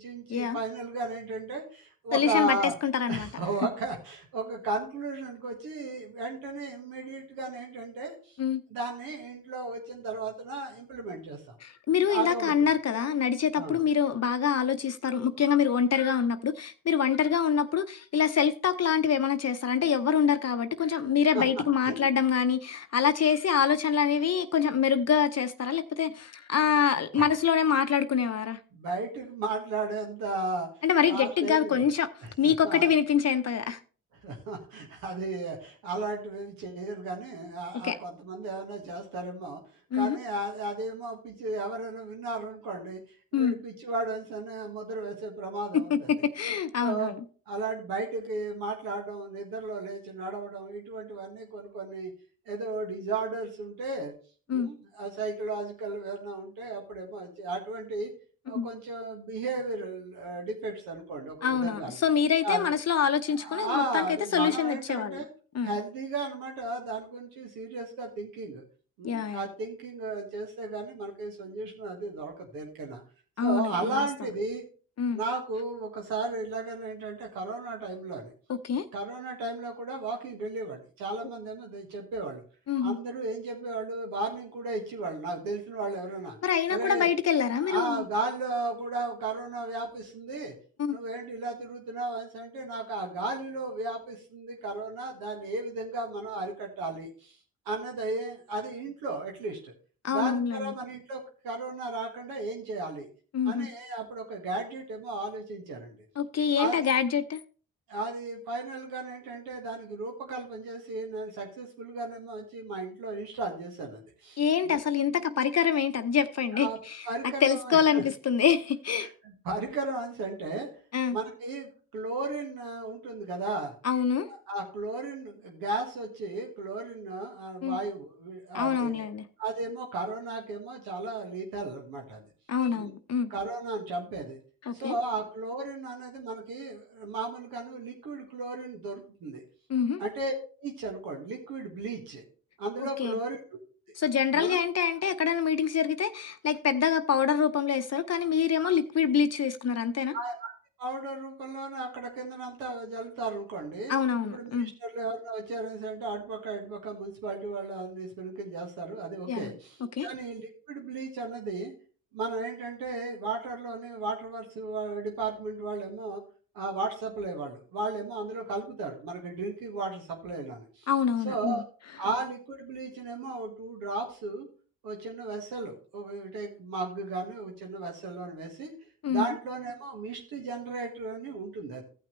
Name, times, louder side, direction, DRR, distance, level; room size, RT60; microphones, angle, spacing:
voice 1, 0.0-2.7 3.1-8.4 8.7-11.6 12.0-12.7 13.5-13.8 21.3-21.4 21.8-21.9 27.1-27.3 28.7-31.8 32.2-32.9 34.2-39.6 39.9-43.0 43.3-46.1 46.8-47.1 47.5-52.1 52.4-54.1 54.5-58.1 58.5-62.0 62.4-62.7 63.4-65.3 65.6-68.6 69.0-73.0 73.4-74.6 75.1-78.3 78.9-82.4 82.8-86.4 86.7-87.1 87.6-90.5 90.9-97.4 97.6-99.7 100.1-103.1 103.4-106.0 106.6-106.9 107.9-114.8 116.5-116.8 117.0-118.0 119.0-120.7 121.1-123.7 124.5-129.0 129.4-132.2 132.7-132.9 133.3-134.4 134.7-139.4 140.0-140.3 140.6-142.2 142.6-143.6 144.3-144.6 148.6-148.7 150.1-150.5 150.8-153.9 154.2-161.7 162.1-166.2 166.5-170.9 171.2-171.6 172.0-174.5 174.8-178.7 179.1-181.8, right 3 dB, 85° right, 1 dB, 1.5 m, -35 dB
voice 2, 2.1-3.3 8.4-8.6 11.6-28.6 30.8-32.1 32.4-33.8 37.8-37.9 39.9-40.2 43.3-43.6 45.7-47.2 54.5-54.7 58.5-58.7 61.4-64.1 64.3-65.2 65.5-65.8 69.0-69.5 73.4-74.1 75.0-75.2 78.5-78.9 82.7-83.0 86.4-88.0 90.8-91.0 100.0-100.7 103.3-103.7 106.2-107.4 114.4-117.1 117.4-119.1 120.9-121.2 123.8-124.3 127.6-127.8 128.5-129.2 132.5-133.3 134.7-135.0 139.7-140.0 143.0-143.2 144.0-150.1 153.9-154.7 159.3-159.5 159.9-160.1 170.9-171.6 179.0-179.3, left 7 dB, 45° left, 11 dB, 0.7 m, -26 dB
15.0 x 5.9 x 3.1 m, 0.39 s
supercardioid pair, 45°, 35 cm